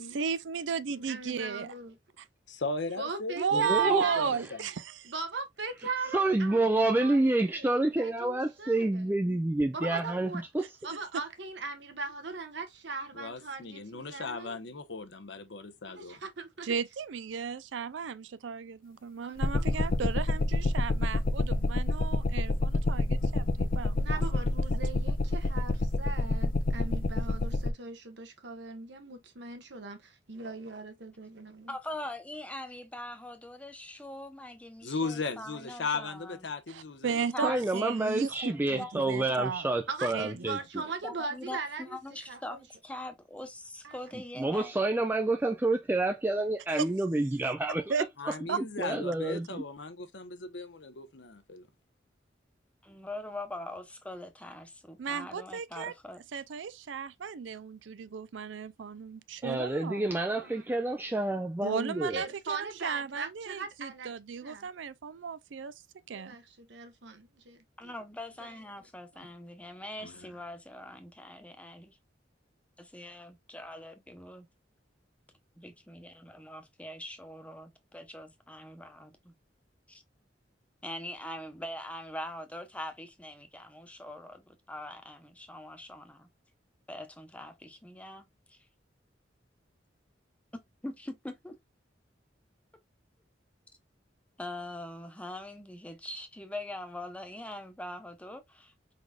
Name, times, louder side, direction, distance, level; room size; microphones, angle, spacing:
voice 1, 0.0-1.7 2.2-2.3 3.4-5.1 16.6-24.2 36.7-39.7 40.1-40.3 46.8-46.9 47.9-48.0 48.5-48.6 55.0-55.9 56.3-60.1 61.6-65.7 66.1-66.4, right 6 dB, 85° right, 0.4 m, -34 dB
voice 2, 0.9-2.0 3.0-4.3 5.0-6.7 7.0-9.1 9.7-10.4 10.8-14.7 15.8-16.8 19.2-19.9 24.0-31.7 39.9-42.6 43.8-44.0 60.3-60.6 62.1-64.1 64.4-64.7 66.1-67.9 68.4-68.5 69.1-69.2, right 4 dB, 70° right, 1.2 m, -40 dB
voice 3, 2.5-4.6 13.1-16.2 34.8-37.6 48.2-51.6 70.0-70.3, left 3 dB, 75° left, 0.9 m, -37 dB
voice 4, 3.5-4.3 6.1-10.6 37.4-40.6 44.1-47.8 48.8-49.6 59.4-62.2, right 2 dB, 10° right, 0.4 m, -28 dB
sound 1, 19.4-27.7, left 2 dB, 50° left, 0.5 m, -28 dB
voice 5, 31.7-36.5 37.3-37.6 38.0-38.2 38.5-39.2 41.0-45.0 52.8-56.4 67.8-72.0 72.8-74.4 75.6-79.3 79.9-80.0 80.8-86.3 86.9-88.6 90.8-91.5 94.4-98.9, left 1 dB, 10° left, 0.9 m, -43 dB
4.8 x 4.1 x 2.3 m
head